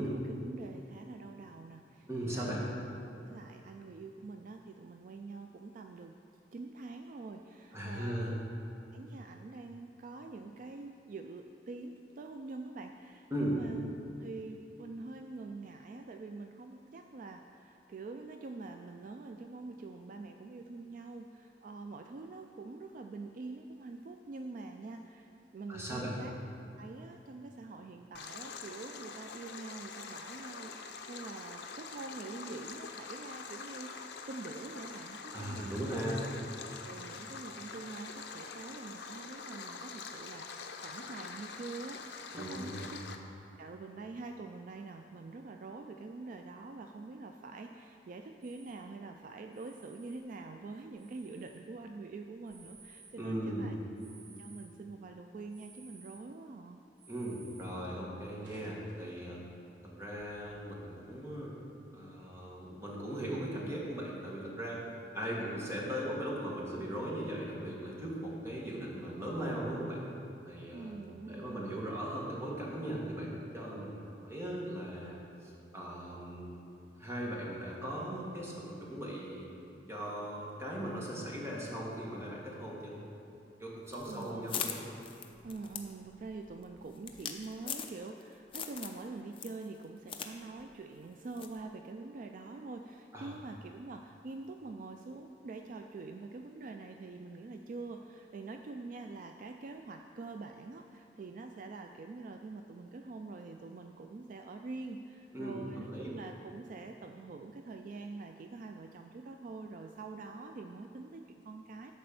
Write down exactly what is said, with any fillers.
cái vấn đề khá là đau đầu nè. Ừm, sao bạn? Với lại anh người yêu của mình á, thì tụi mình quen nhau cũng tầm được chín tháng rồi. Mà À. thấy nha, ảnh đang có những cái dự tiến tới hôn nhân á bạn. Nhưng mà Ừm. thì mình hơi ngần ngại á, tại vì mình không chắc là, kiểu, nói chung là mình lớn lên trong một môi trường ba mẹ cũng yêu thương nhau, ờ, mọi thứ nó cũng rất là bình yên, nó cũng hạnh phúc. Nhưng mà nha, À, mình sao quan sát bạn? thấy á, trong cái xã hội hiện tại á, kiểu, người ta yêu nhau, người ta gả nhau, nhưng mà kết hôn thì ly dị nó xảy ra, kiểu như, tin đồn nữa bạn. À, Mình đúng nghe rồi. về những cái gì trong tương lai sắp sửa tới mà mình cũng hông biết là mình có thực sự là sẵn sàng hay chưa á. Thì Ừm. dạo gần đây, hai tuần gần đây nè, mình rất là rối về cái vấn đề đó và không biết là phải giải thích như thế nào hay là phải đối xử như thế nào với những cái dự định của anh người yêu của mình nữa. Cho nên chắc là Ừm. cho mình xin một vài lời khuyên nha, chứ mình rối quá à. Ừm, rồi, ô kê nha. Thì, ờ, thật ra mình cũng, ơ, ờ, mình cũng hiểu cái cảm giác của bạn, tại vì thật ra ai cũng sẽ tới một cái lúc mà mình sẽ bị rối như vậy, đặc biệt là trước một cái dự định mà lớn lao, đúng hông bạn? Thì, ờ, Ừm, đúng để mà mình rồi. hiểu rõ hơn cái bối cảnh nha, thì bạn cho mình hỏi á là, ờm, hai bạn đã có cái sự chuẩn bị cho cái mà nó sẽ xảy ra sau khi mà hai bạn kết hôn chưa? Kiểu, cuộc sống sau hôn nhân á. Ừm. Ừm, ừm, thực ra thì tụi mình cũng chỉ mới, kiểu nói chung là mỗi lần đi chơi thì cũng sẽ có nói chuyện sơ qua về cái vấn đề đó thôi, chứ mà, À. kiểu mà, nghiêm túc mà ngồi xuống để trò chuyện về cái vấn đề này thì mình nghĩ là chưa. Thì nói chung nha là cái kế hoạch cơ bản á, thì nó sẽ là, kiểu như là, khi mà tụi mình kết hôn rồi thì tụi mình cũng sẽ ở riêng, Ừm, rồi hợp nói chung lý. là cũng sẽ tận hưởng cái thời gian là chỉ có hai vợ chồng trước đó thôi, rồi sau đó thì mới tính tới chuyện con cái.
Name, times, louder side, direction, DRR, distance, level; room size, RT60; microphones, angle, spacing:
voice 1, 0.0-2.5 3.3-6.2 6.5-8.4 8.9-13.9 14.2-26.4 26.8-36.2 36.8-43.0 43.6-53.8 54.4-56.8 65.4-65.8 70.7-71.8 84.0-84.7 85.4-111.9, right 3 dB, 50° right, 5 dB, 0.3 m, -45 dB
voice 2, 2.1-2.6 7.7-8.3 13.3-13.6 25.7-26.2 35.3-36.2 42.3-42.9 53.2-53.7 57.1-59.4 59.8-61.5 61.9-64.8 65.1-70.0 70.4-70.9 71.2-75.2 75.4-76.5 77.0-79.5 79.9-83.0 83.6-84.7 93.1-93.3 105.3-106.1, equal, 15° right, -4 dB, 1.7 m, -38 dB
Stream, 28.1-43.2, left 5 dB, 70° left, 0.7 m, -45 dB
sound 1, 48.4-48.8 49.5-50.2 50.9-51.6 52.3-53.2 54.0-54.7 55.5-56.2 57.0-57.7 58.1-59.3 59.9-60.0 60.2-60.6 61.1-61.5, right 3 dB, 85° right, 1.5 m, -58 dB
sound 2, 83.9-88.2 88.5-89.0 89.3-90.3 90.6-90.7 91.4-91.6, left 7 dB, 30° left, 0.6 m, -40 dB
11.0 x 4.3 x 7.0 m, 2.8 s
head